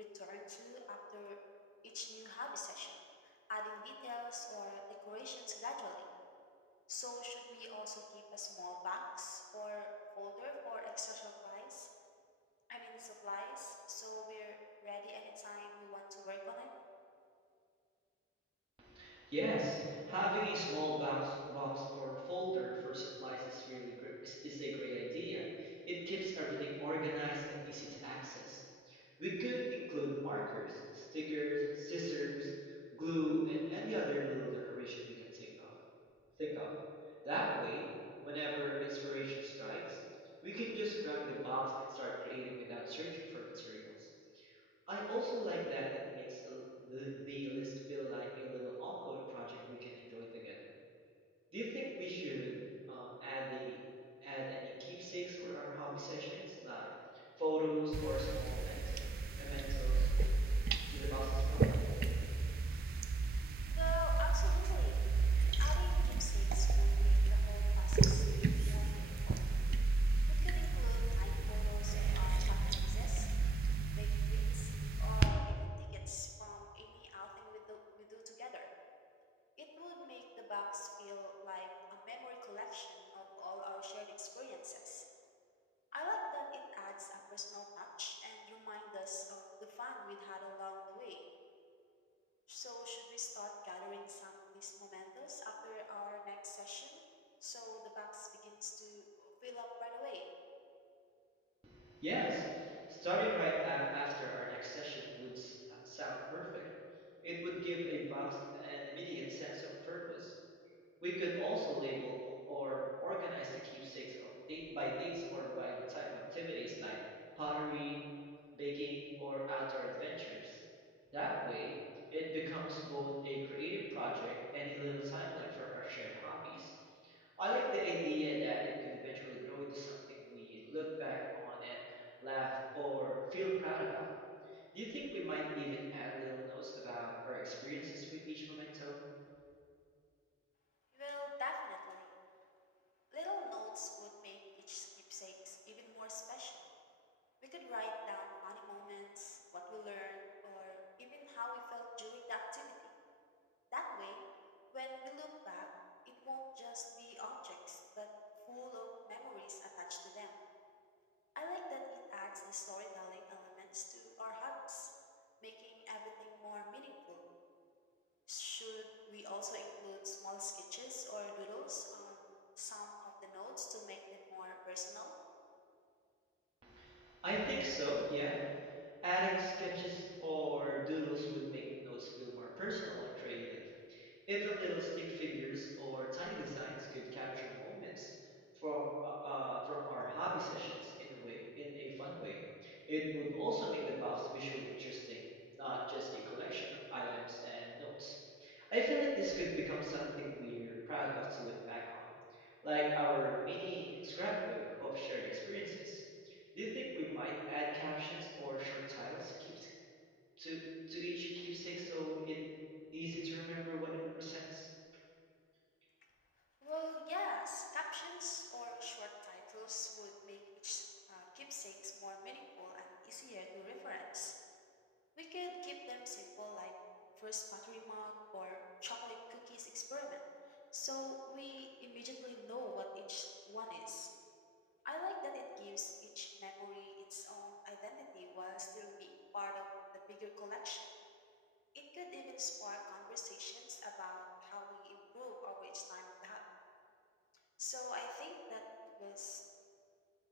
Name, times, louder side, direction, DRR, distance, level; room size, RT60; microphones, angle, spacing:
voice 1, 0.0-1.4 1.8-3.0 3.2-6.0 6.9-11.9 12.7-16.7 63.3-63.4 63.7-69.4 70.3-73.3 74.0-78.7 79.6-85.0 85.9-91.2 92.5-97.0 97.4-100.3 140.9-142.1 143.1-146.7 147.4-152.7 153.7-154.2 154.7-155.7 156.2-158.1 158.5-160.3 161.4-164.9 165.4-167.2 168.3-175.1 216.6-224.3 225.2-226.7 227.2-230.2 230.5-234.1 234.8-239.7 240.1-240.9 241.7-246.4 247.6-248.6 249.0-249.4, left 2 dB, 45° left, 2 dB, 0.7 m, -46 dB
voice 2, 18.8-35.7 36.4-36.7 37.2-37.9 38.2-40.0 40.4-44.5 44.9-50.7 51.5-52.6 52.9-53.8 54.2-56.9 57.4-59.0 59.4-60.1 60.9-61.6 101.6-106.7 107.2-110.3 111.0-117.0 117.4-118.0 118.5-120.6 121.1-121.7 122.1-126.7 127.0-134.1 134.5-139.0 176.6-183.6 183.9-188.1 188.5-195.2 195.5-202.1 202.3-209.7 210.4-210.6 210.9-212.4 212.9-214.7, right 1 dB, 30° right, -8 dB, 1.6 m, -41 dB
sound 1, 57.9-75.3, right 3 dB, 50° right, 0.3 m, -33 dB
8.7 x 5.7 x 4.2 m, 2.3 s
head